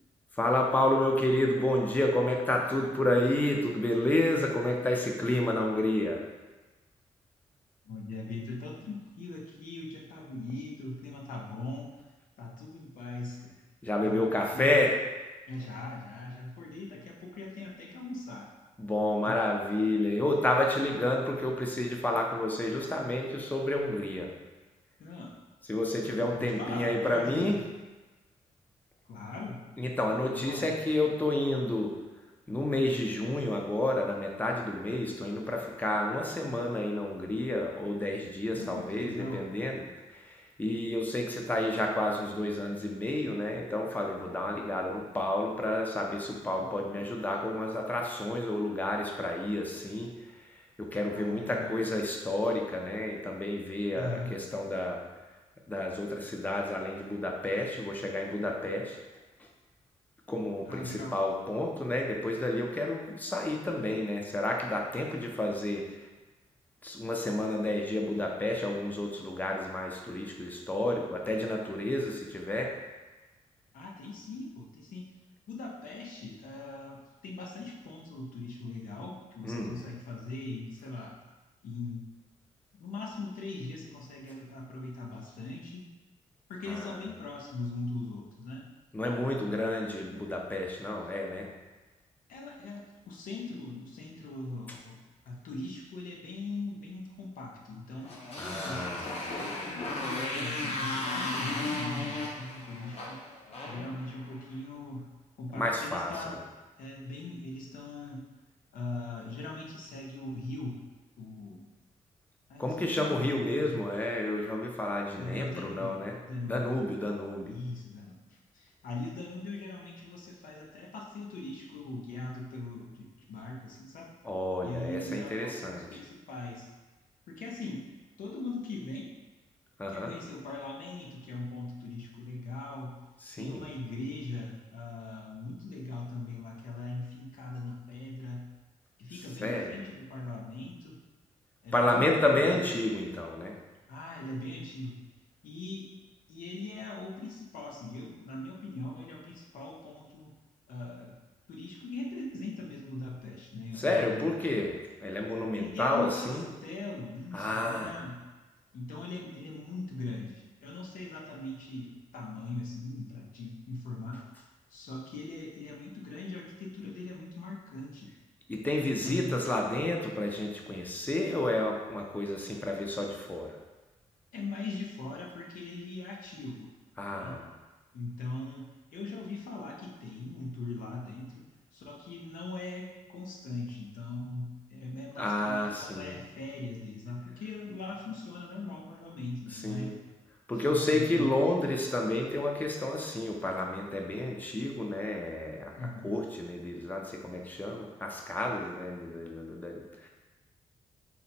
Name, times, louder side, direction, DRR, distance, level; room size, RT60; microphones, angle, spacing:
voice 1, 0.3-6.2 13.8-15.0 18.8-24.3 25.7-27.6 29.8-32.0 32.5-39.8 40.1-50.1 50.8-55.0 55.7-59.0 60.3-66.0 66.8-72.8 79.4-79.8 86.7-87.0 88.9-91.5 98.4-99.0 105.5-106.4 112.6-116.2 116.5-117.6 124.2-125.8 129.8-130.1 133.2-133.7 139.4-139.7 141.7-143.6 153.7-156.5 157.3-157.9 168.5-173.6 177.0-177.4 185.2-186.2 189.5-189.9 190.5-200.1, left 1 dB, 10° left, 0 dB, 0.5 m, -30 dB
voice 2, 7.8-12.0 12.4-13.6 14.0-14.8 15.5-18.5 19.2-19.4 25.0-25.3 26.0-27.6 29.1-29.6 30.3-30.7 38.5-39.4 46.6-46.7 51.1-51.8 53.9-54.3 60.7-61.2 73.7-75.1 75.5-81.2 81.6-82.1 82.8-85.8 86.5-88.7 89.3-89.7 92.3-98.1 98.6-103.3 103.6-105.1 105.4-106.4 106.8-108.3 108.7-110.8 111.2-111.7 112.5-113.8 115.1-116.0 116.3-116.7 117.4-124.1 124.6-126.7 127.3-127.8 128.2-129.1 129.9-133.0 133.4-138.5 139.0-141.0 141.6-142.7 143.9-145.0 145.4-145.9 146.3-150.3 150.7-151.2 151.5-154.3 155.6-158.3 158.7-164.2 164.7-168.1 169.0-169.4 174.3-176.7 177.1-177.4 177.9-182.9 183.1-190.0 190.5-191.3 195.8-196.1, left 2 dB, 90° left, -1 dB, 0.7 m, -40 dB
Motorcycle, 98.0-104.5, left 2 dB, 50° left, 0.8 m, -35 dB
4.1 x 2.1 x 4.2 m, 1.2 s
cardioid pair, 95°, 14 cm